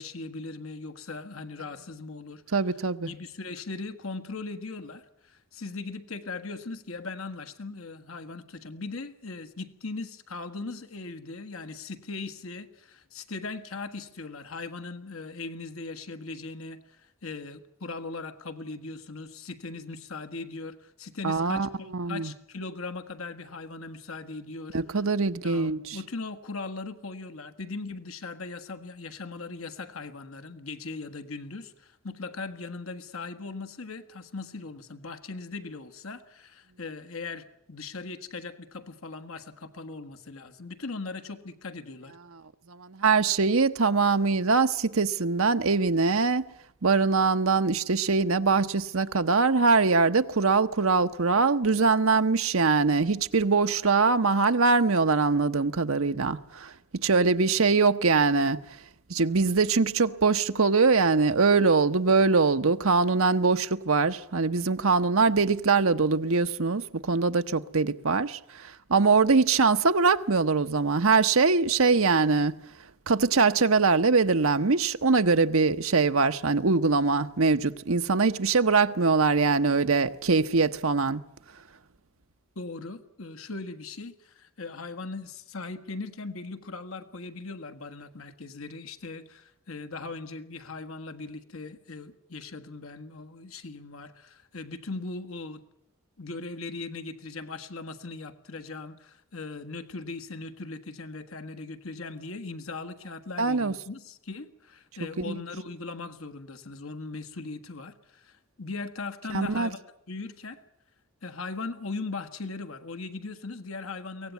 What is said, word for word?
yaşayabilir mi yoksa hani rahatsız mı olur Tabii tabii. gibi süreçleri kontrol ediyorlar. Siz de gidip tekrar diyorsunuz ki ya ben anlaştım e, hayvanı tutacağım. Bir de e, gittiğiniz kaldığınız evde yani site ise siteden kağıt istiyorlar. Hayvanın e, evinizde yaşayabileceğini e, kural olarak kabul ediyorsunuz. Siteniz müsaade ediyor. Siteniz kaç Aa, kaç kilograma kadar bir hayvana müsaade ediyor. ne kadar Ee, ilginç. Bütün o kuralları koyuyorlar. Dediğim gibi dışarıda yasa, yaşamaları yasak hayvanların gece ya da gündüz. Mutlaka bir yanında bir sahibi olması ve tasmasıyla olması. Bahçenizde bile olsa e, eğer dışarıya çıkacak bir kapı falan varsa kapalı olması lazım. Bütün onlara çok dikkat ediyorlar. Ya, o zaman her şeyi tamamıyla sitesinden evine, barınağından işte şeyine, bahçesine kadar her yerde kural kural kural düzenlenmiş yani. Hiçbir boşluğa mahal vermiyorlar anladığım kadarıyla. Hiç öyle bir şey yok yani. İşte bizde çünkü çok boşluk oluyor yani öyle oldu böyle oldu kanunen boşluk var. Hani bizim kanunlar deliklerle dolu biliyorsunuz bu konuda da çok delik var. Ama orada hiç şansa bırakmıyorlar o zaman. Her şey şey yani katı çerçevelerle belirlenmiş. Ona göre bir şey var hani uygulama mevcut. İnsana hiçbir şey bırakmıyorlar yani öyle keyfiyet falan. Doğru. Ee, şöyle bir şey. Ee, hayvanı sahiplenirken belli kurallar koyabiliyorlar barınak merkezleri. İşte e, daha önce bir hayvanla birlikte e, yaşadım ben. O şeyim var. E, bütün bu o, görevleri yerine getireceğim, aşılamasını yaptıracağım, e, nötr değilse nötrleteceğim, veterinere götüreceğim diye imzalı kağıtlar Helal olsun. veriyorsunuz ki e, Çok onları ilginç. uygulamak zorundasınız. Onun mesuliyeti var. Diğer taraftan da Mükemmel. hayvan büyürken e, hayvan oyun bahçeleri var. Oraya gidiyorsunuz, diğer hayvanlarla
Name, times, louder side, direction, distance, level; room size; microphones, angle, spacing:
voice 1, 0.0-2.4 3.0-24.8 25.4-42.2 82.5-95.6 96.2-109.8 110.1-110.6 111.2-114.3, left 3 dB, 75° left, 1.6 m, -39 dB
voice 2, 2.5-3.1 21.2-22.3 24.7-26.0 42.7-46.4 46.8-56.7 57.0-58.6 59.1-72.5 73.1-81.2 103.4-103.7 105.2-105.4 109.3-109.7, right 4 dB, 75° right, 0.9 m, -23 dB
23.5 x 18.0 x 9.3 m
head